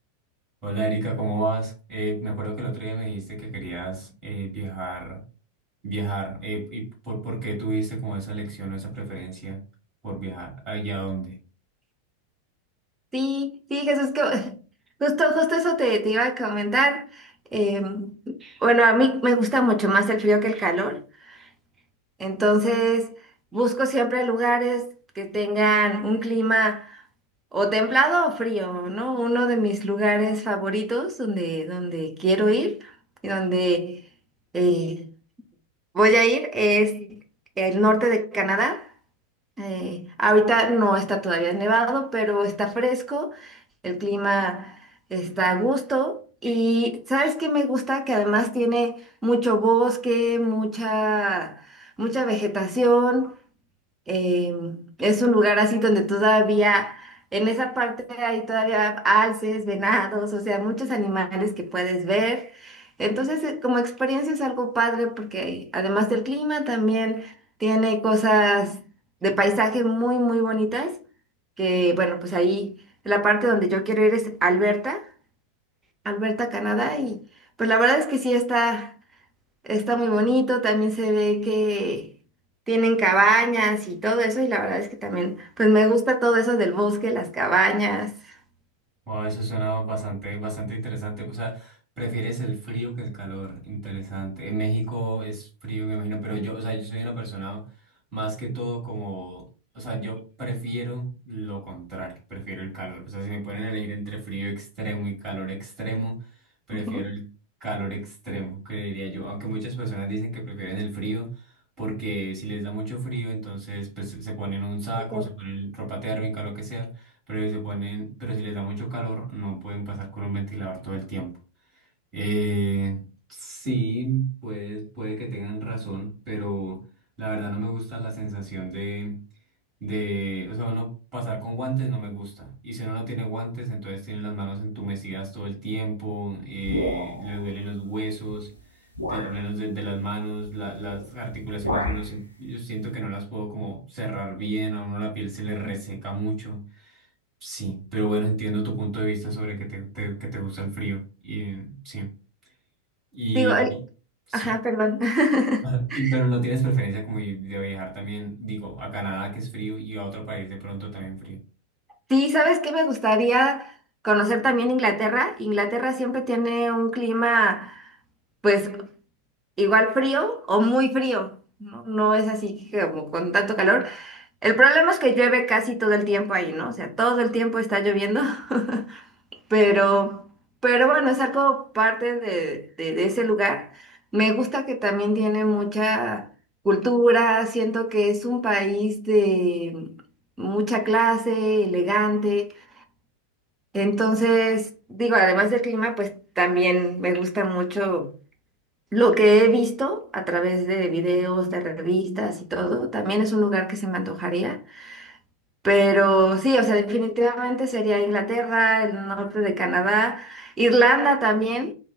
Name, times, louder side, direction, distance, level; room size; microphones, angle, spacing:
voice 1, 0.6-5.2 5.8-9.7 10.0-11.4 89.1-97.7 98.1-99.5 99.7-106.3 106.7-107.3 107.6-121.4 122.1-126.9 127.2-129.2 129.8-138.5 139.1-147.1 147.4-152.2 153.1-153.8 154.3-154.5 155.6-161.4, right 2 dB, 35° right, 1.4 m, -30 dB
voice 2, 13.1-14.6 15.0-21.0 21.3-21.4 22.2-23.1 23.5-27.0 27.5-32.9 33.2-34.0 34.5-35.1 35.9-37.1 37.6-38.9 39.6-44.8 45.1-53.3 54.1-67.3 67.6-68.8 69.2-71.0 71.6-72.8 73.0-75.1 76.0-77.2 77.6-78.9 79.6-82.1 82.7-88.2 106.7-107.0 115.1-115.2 145.6-145.8 153.3-153.7 154.3-155.6 155.9-156.1 162.1-163.7 164.0-167.9 168.4-168.9 169.6-179.0 179.5-180.3 180.6-183.8 184.1-186.3 186.6-189.9 190.4-192.5 193.7-198.1 198.9-205.1 205.6-211.7, right 1 dB, 15° right, 0.6 m, -22 dB
sound 1, 136.6-137.4 138.3-138.4 139.0-139.4 140.8-141.1 141.3-142.1, left 1 dB, 85° left, 0.6 m, -29 dB
3.1 x 2.2 x 2.3 m
figure-of-eight pair, 90°, 0 cm